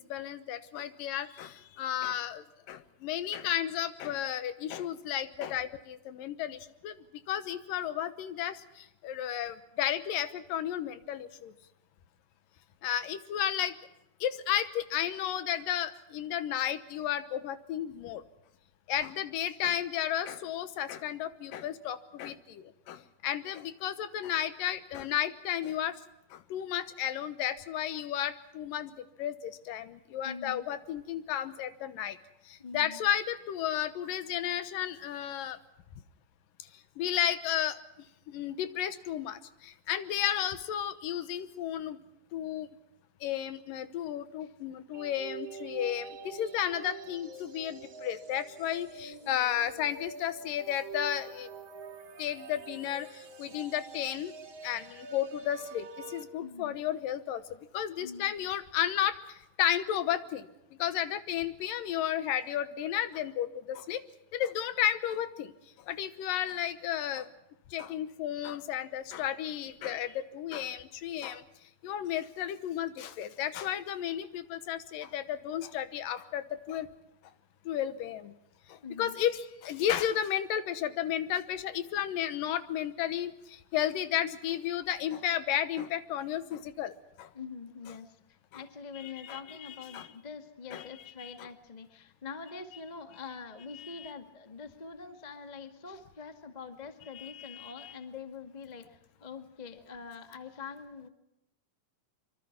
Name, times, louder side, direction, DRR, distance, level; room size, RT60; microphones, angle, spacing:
voice 1, 0.0-11.5 12.8-13.7 14.2-18.2 18.9-25.9 26.3-28.9 29.2-32.2 32.5-35.6 37.0-37.8 38.3-42.0 42.3-42.7 43.2-51.5 52.2-54.3 54.6-57.4 57.7-60.5 60.8-64.0 64.3-65.5 65.9-67.3 67.7-71.4 71.8-76.9 77.7-78.3 78.7-87.3 89.2-89.4 89.9-90.1 90.7-90.9 91.2-91.3 93.7-94.1 97.2-98.0, left 10 dB, 75° left, 13 dB, 2.6 m, -33 dB
voice 2, 30.2-30.7 32.6-33.0 44.4-44.5 56.4-56.8 58.0-58.3 78.8-79.1 87.3-101.1, left 5 dB, 30° left, 7 dB, 0.8 m, -44 dB
sound 1, 44.9-56.2, right 4 dB, 45° right, 3.5 m, -46 dB
24.5 x 24.5 x 5.9 m, 0.88 s
omnidirectional pair, 4.2 m